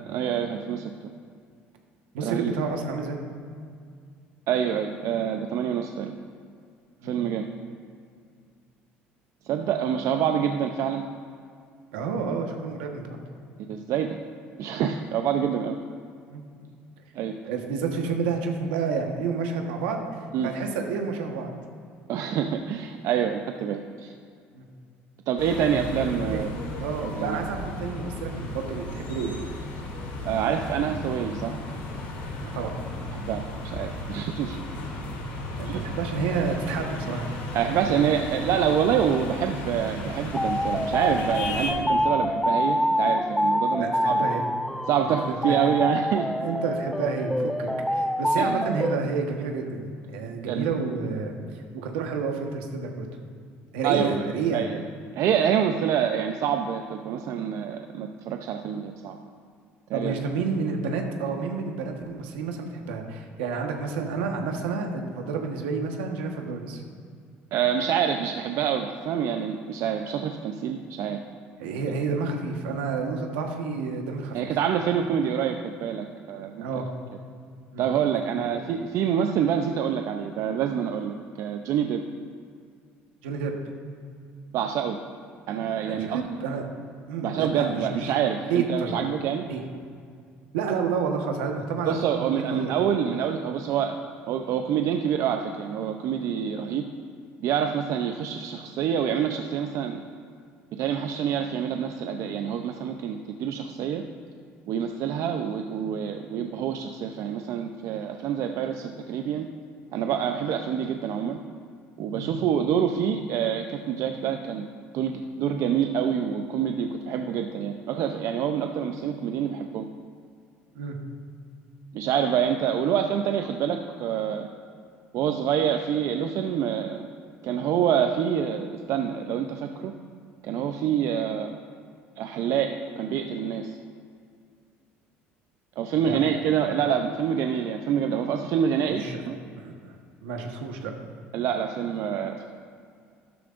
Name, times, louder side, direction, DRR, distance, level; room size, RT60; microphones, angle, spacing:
voice 1, 0.1-0.9 2.2-2.5 4.5-6.1 7.0-7.5 9.5-11.0 13.7-14.2 14.6-15.8 17.1-17.3 20.3-20.5 22.1-24.1 25.3-26.5 27.2-27.4 30.2-31.6 33.1-34.7 35.7-35.9 37.5-44.2 44.9-46.3 48.4-48.7 50.5-50.7 53.8-54.1 54.5-54.8 55.2-59.2 59.9-60.1 67.5-71.2 74.3-76.6 77.8-82.0 84.5-85.0 85.5-86.2 87.2-89.4 91.9-94.0 94.3-96.9 97.4-100.0 100.7-104.0 104.7-109.5 109.9-111.4 112.0-114.7 114.9-119.9 121.9-124.5 125.1-127.0 127.4-129.9 130.4-131.5 132.2-133.7 135.8-139.4 141.3-142.4, right 8 dB, 65° right, 5 dB, 0.6 m, -26 dB
voice 2, 2.1-3.2 7.0-7.2 11.9-13.2 16.3-16.7 17.4-21.5 24.5-24.7 26.1-29.3 32.5-32.8 35.6-37.3 37.8-38.0 38.3-38.5 43.8-44.4 45.4-45.7 46.4-51.3 51.7-53.1 53.7-54.7 59.9-66.8 71.6-74.4 76.6-76.9 77.7-77.8 78.5-78.6 83.2-83.5 85.9-86.6 87.1-88.1 88.4-88.9 89.5-89.6 90.5-91.9 92.2-92.7 112.1-112.3 120.7-121.0 135.9-136.4 138.9-139.2 139.6-139.9 140.2-140.9, right 5 dB, 90° right, 3 dB, 1.4 m, -30 dB
sound 1, 25.4-41.7, left 2 dB, 90° left, 2.7 m, -35 dB
Ice Cream song (Distressed), 40.3-49.0, equal, ahead, 0.3 m, -26 dB
12.5 x 11.5 x 2.6 m, 2.2 s
supercardioid pair, 80°, 6 cm